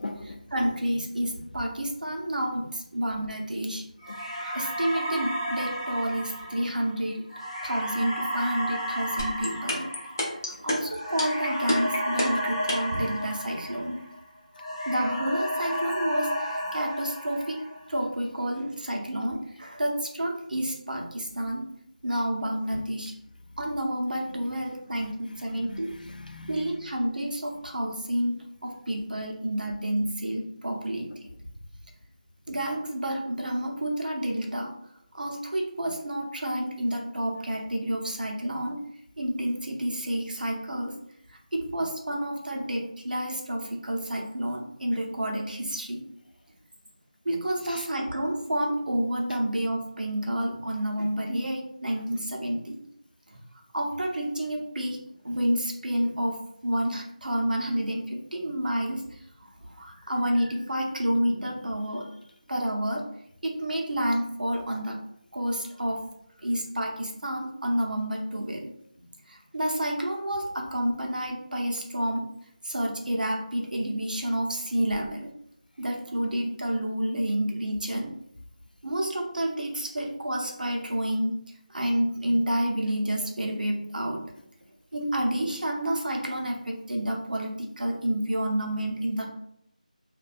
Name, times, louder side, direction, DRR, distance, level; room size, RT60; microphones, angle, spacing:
voice 1, 0.0-0.7 4.1-4.2 10.5-10.7 23.5-23.6 24.3-24.5 25.0-26.8 42.5-42.7 47.7-47.9, left 2 dB, 85° left, 5 dB, 0.4 m, -42 dB
voice 2, 0.5-3.8 4.5-7.3 7.6-9.9 10.5-14.0 14.9-17.6 17.9-21.7 22.0-23.1 23.6-26.0 26.5-31.3 32.5-34.7 35.1-38.9 39.2-41.0 41.5-46.0 47.2-52.8 53.3-53.4 53.7-55.0 55.2-62.1 62.5-63.1 63.4-65.0 65.3-66.0 66.4-68.7 69.0-72.3 72.6-75.3 75.8-78.2 78.8-81.3 81.7-84.2 84.9-89.3, right 1 dB, 80° right, 1 dB, 0.6 m, -29 dB
sound 1, 4.0-14.2 14.5-18.0, equal, 40° left, 0.9 m, -33 dB
sound 2, 9.2-13.0, left 1 dB, 20° left, 0.4 m, -27 dB
2.6 x 2.2 x 2.4 m, 0.74 s
figure-of-eight pair, 170°, 4 cm